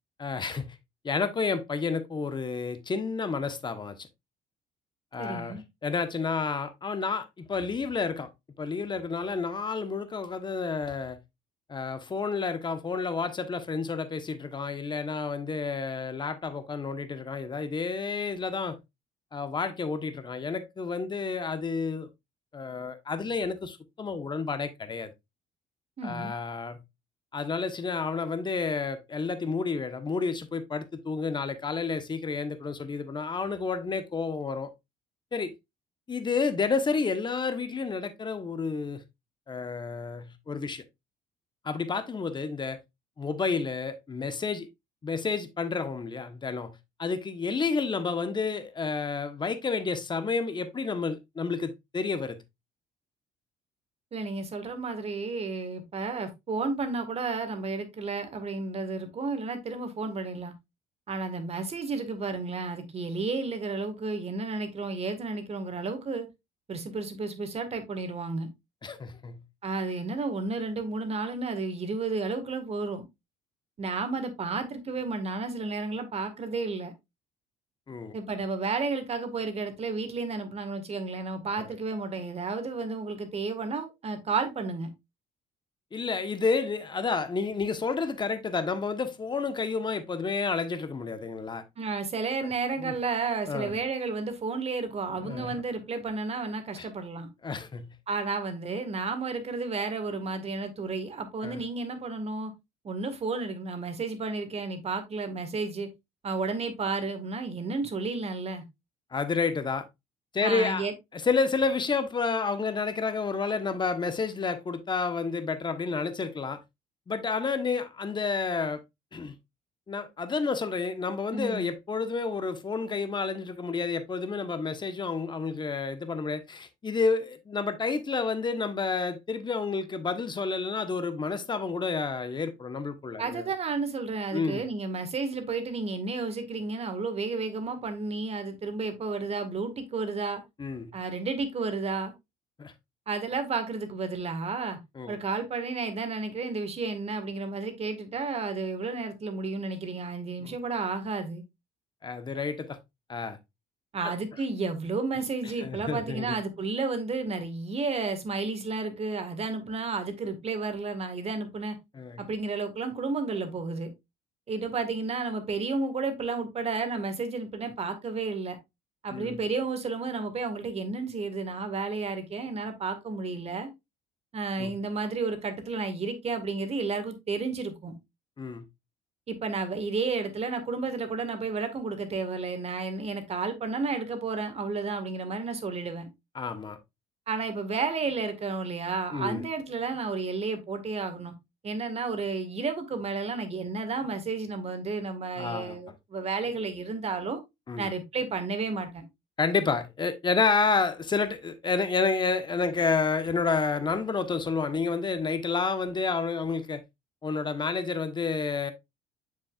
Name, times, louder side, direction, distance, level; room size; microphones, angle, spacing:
voice 1, 0.2-0.7 1.0-4.1 5.1-8.3 8.6-11.2 11.7-18.8 19.3-22.1 22.5-25.1 26.0-26.8 27.3-34.7 35.3-35.5 36.1-39.0 39.5-40.8 41.6-42.8 43.2-44.7 45.0-52.4 68.8-69.4 77.9-78.2 81.6-81.7 85.9-91.6 92.8-92.9 93.5-93.8 95.2-95.6 96.8-96.9 97.4-97.9 101.4-101.6 109.1-109.8 110.3-110.9 111.1-116.6 117.1-118.8 119.1-119.3 119.9-133.5 134.3-134.7 140.6-141.0 142.6-142.7 144.9-145.2 150.4-150.5 152.0-152.8 153.1-153.4 154.0-154.1 155.4-156.4 161.9-162.2 169.1-169.4 174.6-174.8 178.4-178.7 186.3-186.8 189.1-189.4 195.4-195.8 197.7-197.9 199.4-206.8 207.2-208.7, left 4 dB, 25° left, 1.2 m, -30 dB
voice 2, 5.2-5.6 26.0-26.3 54.1-60.5 61.1-66.3 66.7-68.5 69.6-73.1 73.8-76.9 78.1-84.9 91.8-97.3 98.1-102.5 102.8-105.9 106.2-108.6 110.4-110.9 121.3-121.7 133.2-140.4 140.9-142.1 143.1-144.8 145.1-151.4 153.9-161.8 162.2-163.9 164.5-168.6 169.0-173.7 174.3-178.0 179.3-186.1 187.3-191.3 191.6-197.4 197.8-199.1, right 4 dB, 40° right, 1.9 m, -32 dB
7.3 x 6.3 x 2.5 m
cardioid pair, 110°, 17 cm